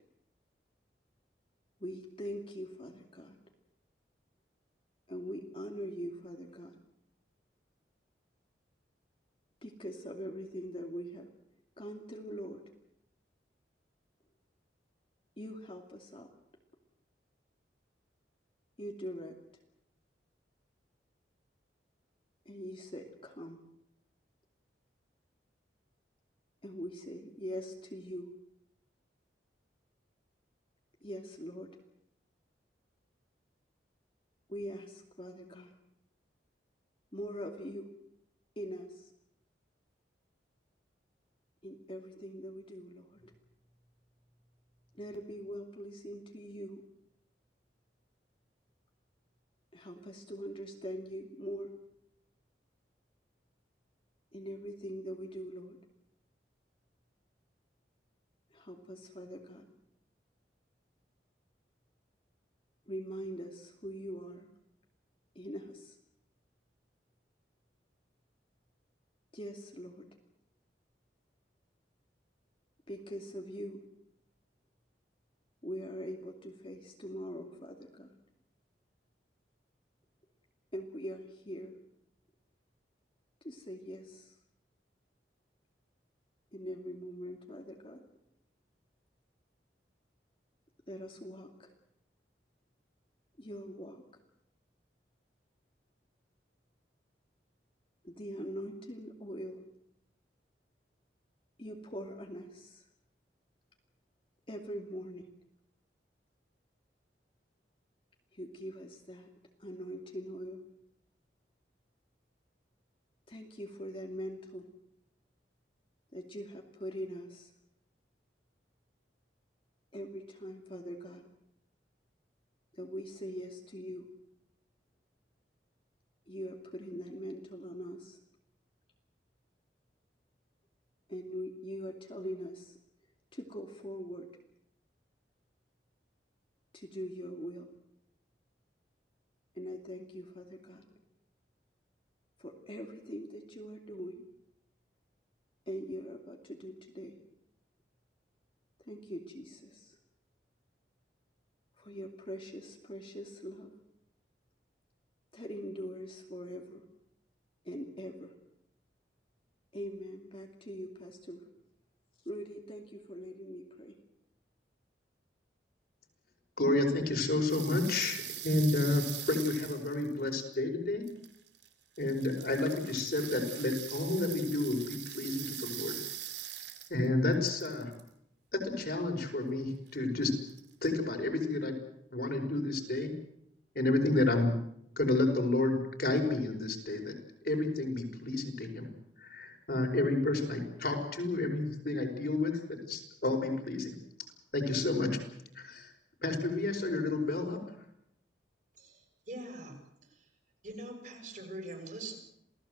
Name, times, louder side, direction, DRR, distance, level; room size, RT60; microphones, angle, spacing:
voice 1, 1.8-3.3 5.1-6.7 9.6-11.3 11.8-12.6 15.4-16.3 18.8-19.3 22.5-23.6 26.6-28.3 31.0-31.7 34.5-35.7 37.1-37.9 38.6-39.1 41.6-43.3 44.9-46.8 49.7-51.7 54.3-55.8 58.5-59.7 62.9-64.5 65.3-66.0 69.3-70.1 72.9-73.8 75.6-78.1 80.7-81.7 83.4-84.4 86.5-88.0 90.9-91.7 93.4-94.0 98.0-99.6 101.6-102.8 104.5-105.3 108.3-109.3 109.6-110.6 113.3-114.6 116.1-117.5 119.9-121.2 122.7-124.1 126.3-128.2 131.1-132.8 133.3-134.3 136.7-137.7 139.5-140.9 142.4-144.2 145.7-147.1 148.9-150.0 151.8-153.7 155.3-156.8 157.6-158.3 159.7-161.4 162.2-163.9, equal, 30° left, 2 dB, 2.5 m, -42 dB
voice 2, 166.6-171.1 172.0-176.0 176.9-177.9 178.5-180.3 180.8-181.8 182.1-183.1 183.7-184.5 185.0-187.1 187.4-188.9 189.2-193.9 194.5-195.2 195.5-195.9 196.2-197.6, left 2 dB, 55° left, 3 dB, 5.1 m, -30 dB
rain stick, 167.5-170.5 171.0-171.7 172.0-177.1 177.3-178.1 180.5-180.9, right 12 dB, 70° right, 3.0 m, -42 dB
voice 3, 198.8-199.8 200.0-200.3 200.6-202.2, right 2 dB, 45° right, 4 dB, 6.4 m, -43 dB
28.0 x 18.5 x 7.9 m, 0.75 s
head